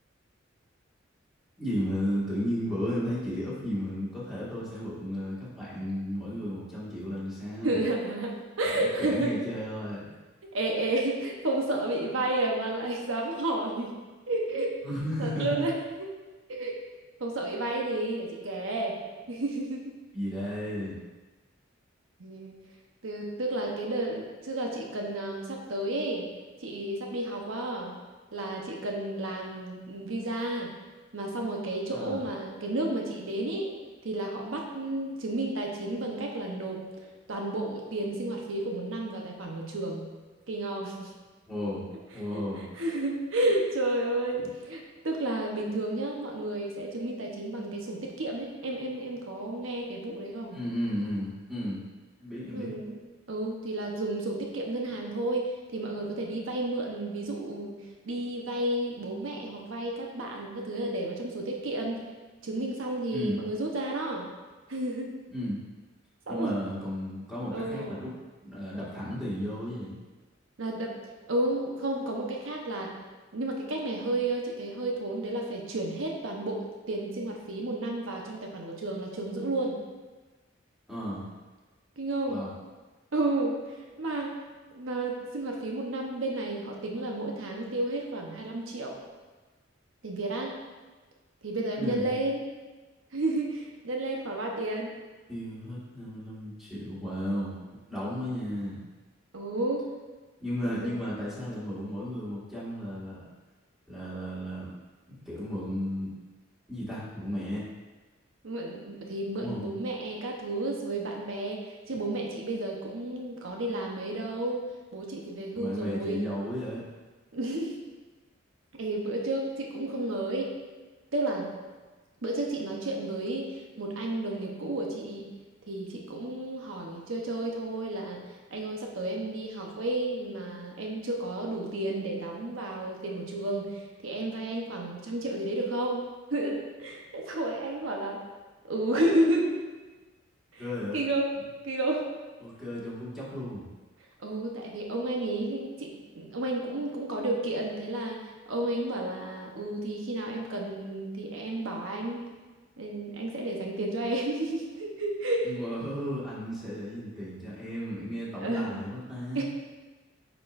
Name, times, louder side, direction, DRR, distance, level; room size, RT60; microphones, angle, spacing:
voice 1, 1.6-7.8 8.6-10.2 14.8-15.6 20.1-21.0 31.9-32.3 41.5-41.9 42.1-42.7 44.4-44.5 50.5-51.8 52.2-52.7 63.1-63.4 65.3-65.6 66.3-68.1 68.4-70.0 80.9-81.3 82.3-82.5 91.7-92.1 95.3-97.6 97.9-98.8 100.4-103.3 103.9-104.7 105.1-106.1 106.7-107.7 109.4-109.6 115.5-116.8 140.6-141.0 142.4-143.7 155.4-159.4, equal, ahead, -9 dB, 1.9 m, -34 dB
voice 2, 7.6-9.3 10.5-13.9 14.3-14.8 15.2-15.7 16.0-16.1 16.5-16.8 17.2-19.0 19.3-19.9 22.2-22.5 23.0-26.3 26.6-28.0 28.3-30.7 31.1-33.7 34.0-36.8 37.3-40.1 40.5-41.1 42.3-42.4 42.8-50.6 52.5-53.0 53.3-57.8 58.0-62.0 62.4-64.3 64.7-65.1 66.3-66.6 67.5-68.0 70.6-70.9 71.3-72.9 73.3-79.8 82.0-82.4 83.1-84.4 84.7-88.9 90.0-90.6 91.4-92.4 93.1-94.9 99.3-99.8 100.6-101.0 108.4-114.6 114.9-116.2 117.3-117.7 118.7-120.5 121.1-121.5 122.2-125.3 125.7-128.2 128.5-138.2 138.6-139.6 140.5-140.6 140.9-141.3 141.6-142.0 144.2-152.3 152.8-155.5 158.4-158.8 159.3-159.4, right 1 dB, 85° right, 1 dB, 1.0 m, -31 dB
8.6 x 4.6 x 2.6 m, 1.3 s
head